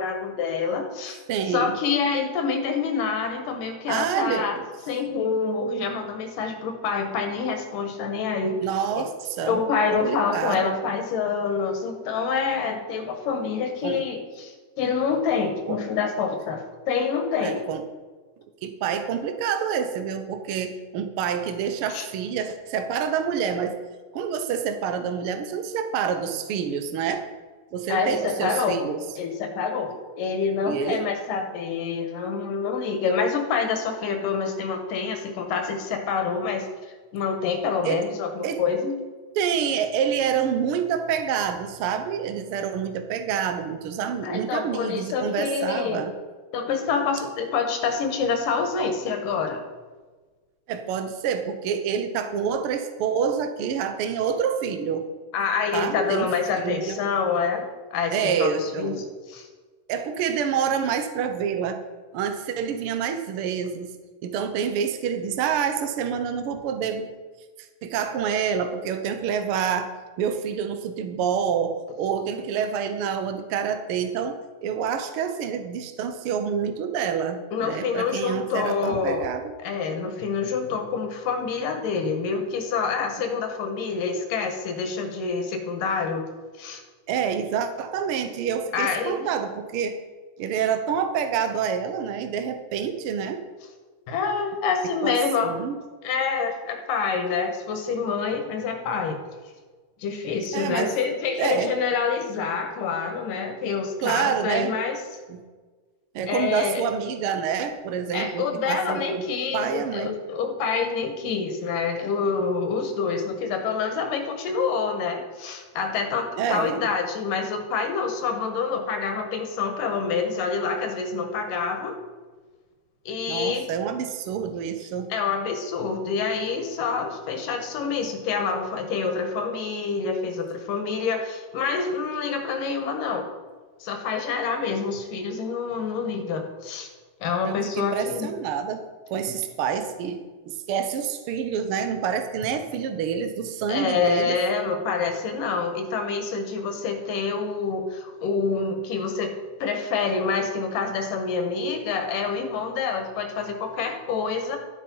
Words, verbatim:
dela. Sim. Só que aí também terminaram, então meio que ela Ai, tá sem rumo, já mandou mensagem pro pai, o pai nem responde, tá nem aí. Nossa. O pai não fala com ela faz anos, então é ter uma família que, que não tem, no fim das contas. Tem e não tem. É, que pai complicado esse, viu? Porque um pai que deixa as filhas, separa da mulher, mas quando você separa da mulher, você não separa dos filhos, né? Você ah, tem os seus filhos. Ele separou. Ele não e quer ele? mais saber, não, não liga. Mas o pai da sua filha, pelo menos, mantém esse contato. Ele separou, mas mantém, pelo menos, ele, alguma ele, coisa. Tem. Ele era muito apegado, sabe? Eles eram muito apegados, muitos amigos, ah, então, muito amigos, por isso conversava. Então, por isso que ela pode, pode estar sentindo essa ausência agora. É, pode ser, porque ele está com outra esposa que já tem outro filho. Ah, aí ele está dando mais atenção, é? A esses é, é porque demora mais para vê-la. Antes ele vinha mais vezes. Então tem vezes que ele diz, ah, essa semana eu não vou poder ficar com ela, porque eu tenho que levar meu filho no futebol, ou eu tenho que levar ele na aula de karatê. Então, eu acho que assim, ele distanciou muito dela. No né? fim não juntou. É, no fim não juntou como família dele. Meio que só a segunda família, esquece, deixa de secundário. É, exatamente. E eu fiquei espantada, porque ele era tão apegado a ela, né? E de repente, né? É, é assim mesmo. Assim. É, é pai, né? Se fosse mãe, mas é pai. Difícil, é, né? Você tem que é. generalizar, claro, né? Tem os claro, casos, né? Mas... É como é, da sua amiga, né? Por exemplo. É, o dela nem quis, pai, né? o pai nem quis, né? O, os dois não quiseram, pelo menos a mãe continuou, né? Até tal, é. tal idade. Mas o pai não, só abandonou, pagava pensão, pelo menos, olha lá, que às vezes não pagava. E nossa, é um absurdo isso. É um absurdo. E aí só fechar de sumiço. Tem, lá, tem outra família, fez outra família, mas não liga pra nenhuma, não. Só faz gerar mesmo os filhos e não, não liga. É uma eu pessoa impressionada que... com esses pais que esquecem os filhos, né? Não parece que nem é filho deles, do sangue é, deles. É, não parece não. E também isso de você ter o, o que você prefere mais, que no caso dessa minha amiga, é o irmão dela, que pode fazer qualquer coisa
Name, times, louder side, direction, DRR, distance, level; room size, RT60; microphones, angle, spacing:
voice 1, 0.0-1.2 1.5-4.6 4.9-8.6 9.0-9.1 9.5-17.6 21.9-22.1 27.9-28.8 29.2-36.7 37.1-39.0 44.2-46.0 46.5-49.6 55.3-58.5 58.8-58.9 59.3-59.5 77.5-79.3 79.6-86.3 86.6-86.8 88.7-89.3 94.1-95.6 96.0-99.2 100.0-105.0 106.3-106.8 108.1-122.0 123.1-123.7 125.1-133.3 133.8-136.9 137.2-138.3 139.3-139.4 143.7-154.6, left 5 dB, 80° left, 5 dB, 3.0 m, -27 dB
voice 2, 1.3-1.8 3.9-4.7 8.6-9.6 9.9-10.8 13.8-14.0 15.7-15.8 17.4-17.8 18.6-23.8 24.1-27.3 27.7-29.0 30.7-31.1 37.8-38.0 38.4-38.6 39.4-46.1 50.7-55.1 55.7-57.0 58.1-59.0 59.9-61.8 62.1-63.9 64.2-67.1 67.6-79.4 87.1-90.0 90.4-93.4 95.0-95.7 100.5-100.9 101.4-101.8 104.0-104.8 105.3-105.4 106.1-109.2 109.5-110.2 116.4-116.9 123.3-125.1 134.7-134.8 137.4-138.8 139.1-144.4, right 7 dB, 70° right, 8 dB, 1.3 m, -27 dB
13.0 x 8.0 x 5.5 m, 1.4 s
omnidirectional pair, 3.8 m